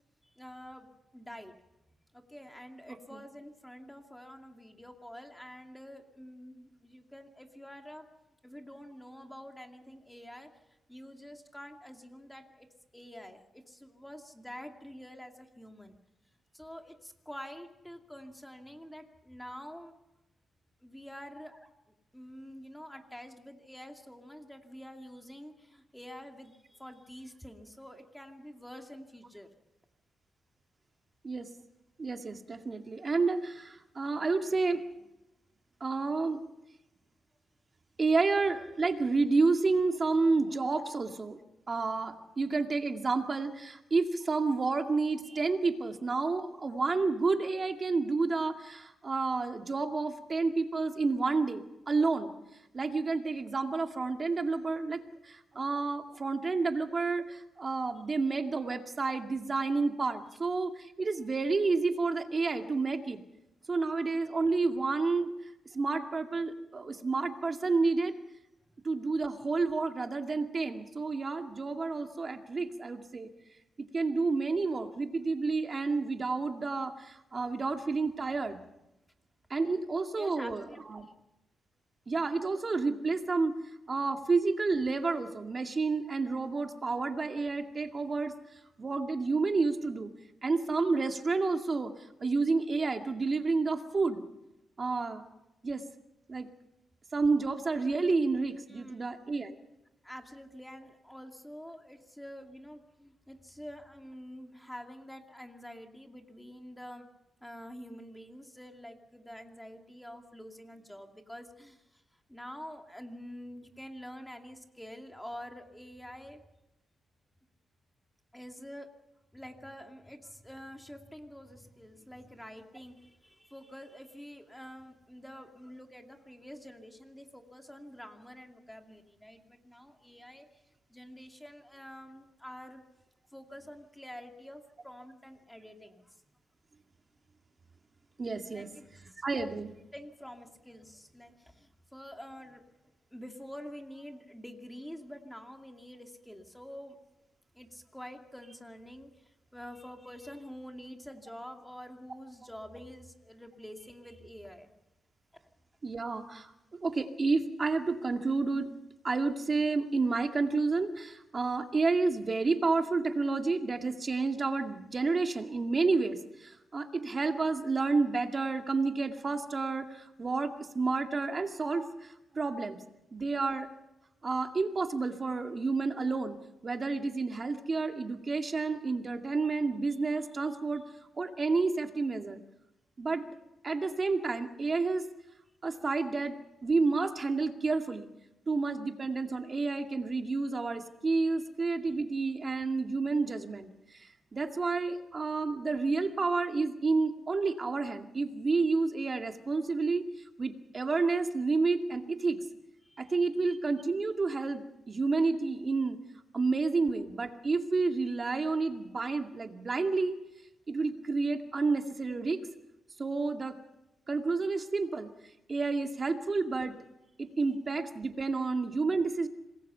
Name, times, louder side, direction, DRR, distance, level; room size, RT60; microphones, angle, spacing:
voice 1, 0.3-0.9 1.1-1.6 2.1-8.1 8.4-10.5 10.9-12.7 12.9-16.0 16.5-19.9 20.8-21.7 22.1-29.5 80.2-81.2 98.7-99.1 100.0-107.1 107.4-112.0 112.3-116.4 118.3-118.9 119.3-130.6 130.9-132.8 133.3-136.2 138.5-138.8 139.1-139.2 139.9-147.0 147.6-154.7 191.8-192.0 202.8-203.3, equal, 5° left, 3 dB, 2.5 m, -47 dB
voice 2, 32.0-34.8 35.8-36.4 38.0-41.4 41.7-52.3 52.7-63.2 63.7-65.3 65.7-68.1 68.8-73.3 73.8-78.6 79.5-81.1 82.1-83.6 83.9-88.3 88.8-90.1 90.4-91.9 92.2-94.2 94.8-95.2 95.6-95.8 96.3-96.5 97.1-99.6 138.2-138.7 139.0-139.7 155.8-156.5 156.8-158.7 159.0-172.8 173.1-173.7 174.2-176.4 176.6-180.8 181.2-182.4 183.0-183.2 183.6-185.0 185.6-186.4 186.6-188.1 188.5-193.7 193.9-200.1 200.4-202.4 203.0-206.0 206.3-210.2 210.7-212.4 213.0-213.6 214.1-215.1 215.5-216.8 217.2-219.3, right 4 dB, 35° right, 5 dB, 2.2 m, -30 dB
26.5 x 20.5 x 5.7 m, 0.94 s
cardioid pair, 105°, 0 cm